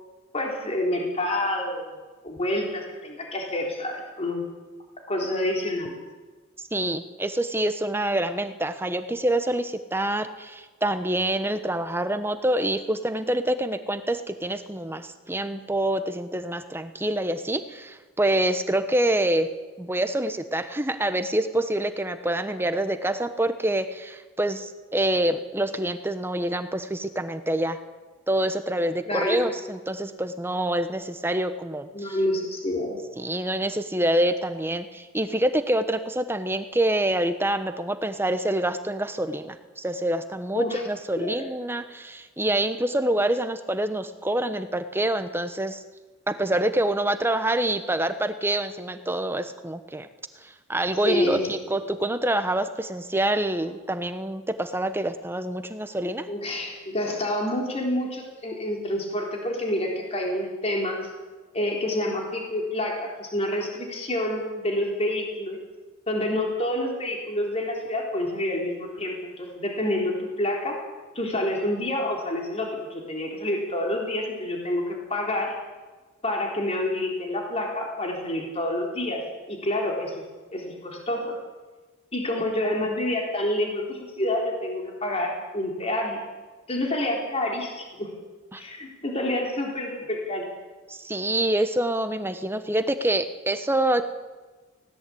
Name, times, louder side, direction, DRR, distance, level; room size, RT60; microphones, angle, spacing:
voice 1, 0.3-1.9 2.2-4.4 5.1-6.0 29.1-29.4 31.9-33.0 40.5-40.8 41.2-41.4 51.0-51.5 56.3-61.1 61.5-65.6 66.1-70.8 71.2-75.6 76.2-80.1 80.5-81.4 82.1-86.2 86.7-88.1 88.6-90.5, left 1 dB, 30° left, 0 dB, 3.9 m, -28 dB
voice 2, 6.7-19.5 19.8-27.8 28.3-32.2 33.2-45.8 46.3-50.1 50.4-56.3 82.6-82.7 88.5-88.6 90.9-94.1, right 1 dB, 10° right, 9 dB, 1.1 m, -26 dB
19.0 x 17.5 x 8.5 m, 1.3 s
head